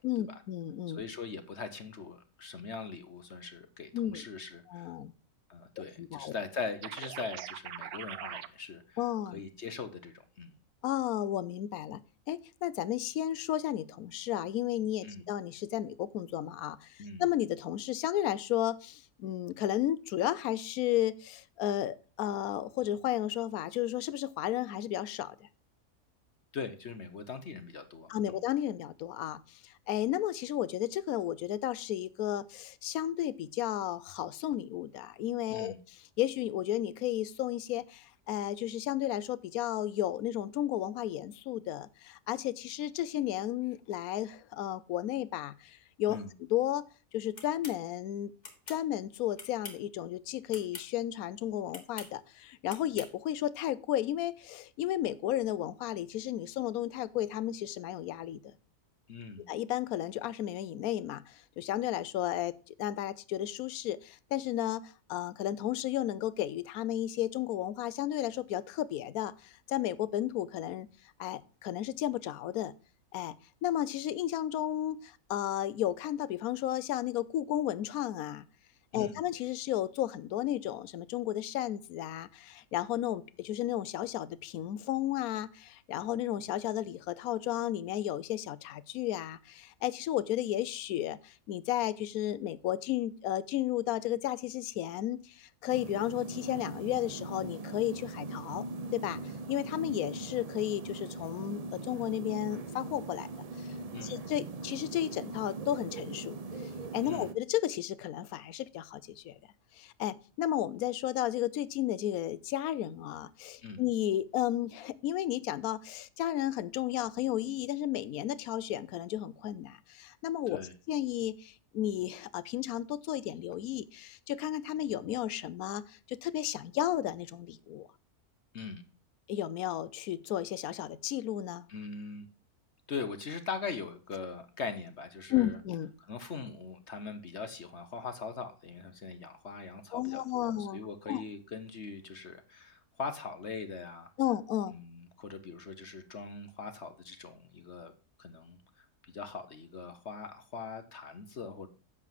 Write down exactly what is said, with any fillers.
对吧？嗯嗯，所以说也不太清楚什么样礼物算是给同嗯，事是哦，呃，对，就是明白了。在在尤其是在就是美国文化里面是可哦。以接受的这种，嗯。哦，我明白了。诶，那咱们先说下你同事啊，因为你也提嗯。到你是在美国工作嘛啊。那么嗯。你的同事相对来说，嗯，可能主要还是呃呃，或者换一个说法，就是说是不是华人还是比较少的？对，就是美国当地人比较多，啊，美国嗯。当地人比较多啊。诶，那么其实我觉得这个我觉得倒是一个相对比较好送礼物的。因为嗯。也许我觉得你可以送一些，呃，就是相对来说比较有那种中国文化元素的。而且其实这些年来，呃，国内吧，有嗯。很多就是专门专门做这样的一种，就既可以宣传中国文化的，然后也不会说太贵。因为因为美国人的文化里，其实你送的东西太贵，他们其实蛮有压力的。嗯。一般可能就二十美元以内嘛，就相对来说，诶，让大家觉得舒适。但是呢，呃，可能同时又能够给予他们一些中国文化相对来说比较特别的，在美国本土可能哎，可能是见不着的。哎，那么其实印象中，呃，有看到比方说像那个故宫文创啊，哎，他们嗯。其实是有做很多那种什么中国的扇子啊，然后那种就是那种小小的屏风啊，然后那种小小的礼盒套装，里面有一些小茶具啊。哎，其实我觉得也许你在就是美国进呃，进入到这个假期之前，可以比方说提前两个月的时候，你可以去海淘，对吧？因为他们也是可以就是从，呃，中国那边发货过来的。其嗯。这其实这一整套都很成熟。哎，那么我觉嗯。得这个其实可能反而是比较好解决的。哎，那么我们再说到这个最近的这个家人啊，嗯。你嗯，因为你讲到家人很重要、很有意义，但是每年的挑选可能就很困难。那么我是对。建议你，呃，平常多做一点留意，就看看他们有没有什么就特别想要的那种礼物。嗯。有没有去做一些小小的记录呢？嗯，对，我其实大概有一个概念吧，就是嗯嗯。可能父母他们比较喜欢花花草草的，因为他们现在养花养草比较多，所以哦，我可嗯。以根据就是花草类的呀，嗯嗯。嗯，或者比如说就是装花草的这种一个可能比较好的一个花花坛子或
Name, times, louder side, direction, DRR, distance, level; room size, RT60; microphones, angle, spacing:
voice 1, 0.0-1.0 3.9-4.2 4.7-5.1 6.0-6.3 9.0-9.4 10.8-12.0 12.3-25.5 28.1-35.7 36.2-46.2 46.5-46.9 47.1-48.3 48.7-58.5 59.5-70.9 71.2-72.7 73.1-73.4 73.6-78.4 78.9-98.7 98.9-103.3 103.6-106.4 106.9-109.4 109.8-120.6 120.9-127.9 129.3-131.7 135.3-135.9 139.9-140.8 141.1-141.2 144.2-144.7, left 12 dB, 75° left, 16 dB, 1.1 m, -33 dB
voice 2, 0.9-5.0 5.5-10.5 15.0-15.3 17.0-17.2 26.5-28.4 35.5-35.8 46.1-46.3 59.1-59.5 78.9-79.2 103.9-104.2 107.0-107.3 113.6-113.8 120.5-120.7 128.5-128.8 131.7-132.3 132.9-135.6 136.1-144.1 144.7-147.9 148.2-151.7, left 5 dB, 50° left, 9 dB, 1.0 m, -41 dB
sound 1, 6.8-8.5, right 11 dB, 75° right, 1.1 m, -41 dB
sound 2, 47.4-47.8 48.4-48.8 49.4-49.9 50.5-50.9 51.7-52.1 52.7-53.1, left 3 dB, 30° left, 1.5 m, -45 dB
Surround Room Tone (soft), 95.7-107.3, right 3 dB, 45° right, 0.4 m, -41 dB
11.0 x 4.0 x 7.5 m, 0.34 s
omnidirectional pair, 1.6 m